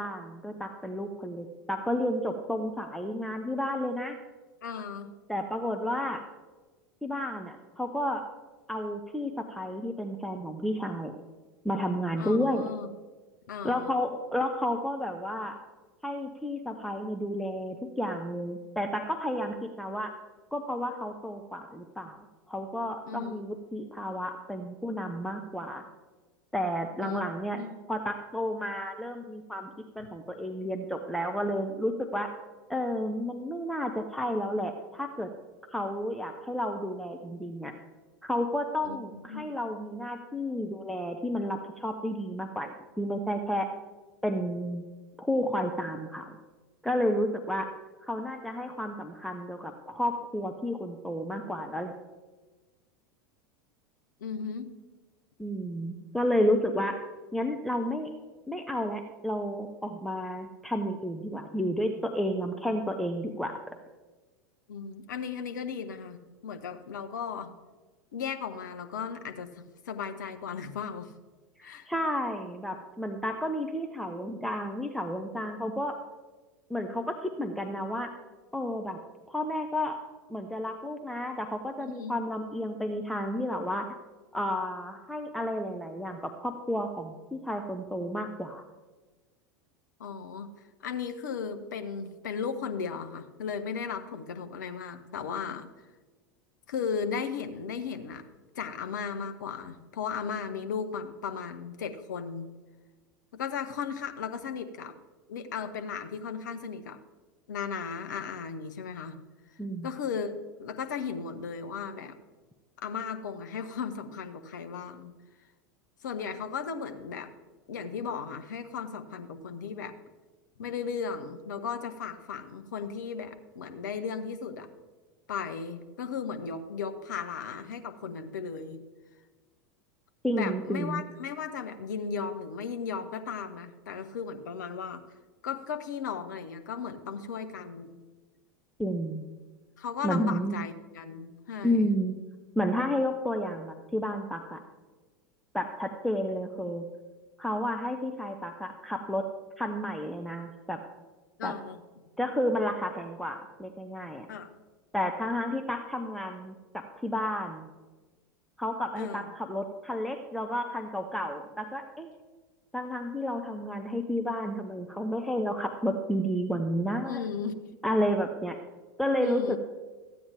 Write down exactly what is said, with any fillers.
บ้านด้วยตั๊กเป็นลูกคนเล็กตั๊กก็เรียนจบตรงสายงานที่บ้านเลยนะอ่าแต่ปรากฏว่าที่บ้านอ่ะเขาก็เอาพี่สะใภ้ที่เป็นแฟนของพี่ชายมาทำงานอ๋อด้วยอ่าแล้วเขาแล้วเขาก็แบบว่าให้พี่สะใภ้เนี่ยดูแลทุกอย่างเลยแต่ตั๊กก็พยายามคิดนะว่า ก็เพราะว่าเขาโตกว่าหรือเปล่าเขาก็อืต้องมมีวุฒิภาวะเป็นผู้นำมากกว่า แต่อืหลังๆเนี่ย มพอตักโตมาเริ่มมีความคิดเป็นของตัวเองเรียนจบแล้วก็เลยรู้สึกว่า เออ มันไม่น่าจะใช่แล้วแหละ ถ้าเกิดเขาอยากให้เราดูแลจริงๆอ่ะเขาก็ต้ออืงมให้เรามีหน้าที่ดูแลที่มันรับผิดชอบได้ดีมากกว่าที่ไม่ใช่แค่เป็นผู้คอยตามเขาก็เลยรู้สึกว่าเขาน่าจะให้ความสำคัญเกี่ยวกับครอบครัวพี่คนโตมากกว่าแล้วแหละอือฮึอืม ก็เลยรู้สึกว่างั้นเราไม่ไม่เอาละเราออกมาทำอย่างอื่นดีกว่า อยู่ด้วยตัวเองลำแข้งตัวเองดีกว่าอืมอันนี้อันนี้ก็ดีนะคะ เหมือนกับเราก็แยกออกมาแล้วก็อาจจะสบายใจกว่าหรือเปล่าใช่แบบเหมือนตั๊กก็มีพี่สาววงกลางพี่สาววงกลางเขาก็เหมือนเขาก็คิดเหมือนกันนะว่าเออแบบ พ่อแม่ก็เหมือนจะรักลูกนะ แต่เขาก็จะอืมีความมลำเอียงไปในทางที่แบบว่าเอ่อให้อะไรหลาย ๆ อย่างกับครอบครัวของพี่ชายคนโตมากกว่า อ๋อ อันนี้คือเป็นเป็นลูกคนเดียวอะค่ะเลยไม่ได้รับผลกระทบอะไรมาก แต่ว่า คือได้เห็นได้เห็นอะจากอาม่ามากกว่า เพราะว่าอาม่ามีลูกมาประมาณเจ็ดคน แล้วก็จะค่อนข้างแล้วก็สนิทกับนี่เออเป็นหลานที่ค่อนข้างสนิทกับนานาอาอาอย่างนี้ใช่ไหมคะ อืม ก็คือแล้วก็จะเห็นหมดเลยว่าแบบอาม่าอากงอะให้ความสำคัญกับใครบ้าง ส่วนใหญ่เขาก็จะเหมือนแบบอย่างที่บอกค่ะให้ความสำคัญกับคนที่แบบไม่ได้เรื่อง แล้วก็จะฝากฝังคนที่แบบเหมือนได้เรื่องที่สุดอะไป ก็คือเหมือนยกยกภาระให้กับคนนั้นไปเลย จริงแบบจริไม่งว่าไม่ว่าจะแบบยินยอมหรือไม่ยินยอมก็ตามนะ แต่ก็คือเหมือนประมาณว่า ก็ก็พี่น้องอะไรเงี้ย ก็เหมือนต้องช่วยกัน จริงเขาก็เหมือน ลำบากใจเหมือนกันใช่อืม เหมือนถ้าให้ยกตัวอย่างแบบที่บ้านตักอะแบบชัดเจนเลยคือเขาอะให้พี่ชายตักอะขับรถคันใหม่เลยนะแบบแบอ่าบก็คือมันราคาแพงกว่าเรียกง่ายๆอะอ่าแต่ทั้งทั้งที่ตักทำงานกับที่บ้านเขากลับให้ตักขับรถคันเล็กแล้วก็คันเก่าๆตักก็เอ๊ะทั้งทั้งที่เราทำงานให้ที่บ้านทำไมเขาไม่ให้เราขับรถดีๆกว่านี้นะ อืมอะไรแบบเนี้ยก็เลยอืรู้มสึก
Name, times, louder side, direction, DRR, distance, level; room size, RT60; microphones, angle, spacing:
voice 1, 0.0-4.2 5.3-6.2 7.0-8.2 8.7-11.1 11.6-12.7 13.6-15.6 16.0-20.1 20.5-25.8 26.5-27.6 27.9-32.3 32.7-35.3 35.7-37.7 38.2-42.7 43.0-43.7 44.2-44.8 45.2-46.4 46.8-47.7 48.0-51.9 55.4-57.0 57.3-58.1 58.5-63.6 71.9-76.0 76.7-78.1 78.5-79.0 79.3-80.0 80.3-83.9 84.3-88.6 109.6-109.9 130.2-131.0 138.8-139.2 140.0-140.6 141.6-142.2 142.6-144.6 145.5-146.9 147.4-149.3 149.6-150.8 151.4-151.5 152.2-154.3 154.9-157.7 158.6-162.1 162.7-167.3 167.8-168.6 169.0-169.6, equal, ahead, 3 dB, 0.6 m, -31 dB
voice 2, 4.6-5.1 12.2-12.9 13.5-13.9 23.1-23.4 27.0-27.2 27.5-27.7 38.8-39.5 54.2-54.7 64.7-67.5 68.1-71.1 71.6-71.9 81.8-82.2 90.0-90.5 90.8-95.7 96.7-98.2 98.5-102.5 103.3-105.0 105.3-107.0 107.5-109.2 109.8-110.3 110.6-112.2 112.8-115.1 116.0-117.3 117.7-119.9 120.6-124.7 125.3-128.8 130.3-135.0 135.4-138.0 139.8-141.9 151.4-151.8 154.3-154.5 159.0-159.3 167.1-167.6 169.2-169.6, left 6 dB, 65° left, 8 dB, 0.8 m, -36 dB
14.5 x 8.7 x 3.4 m, 1.3 s
figure-of-eight pair, 85°, 11 cm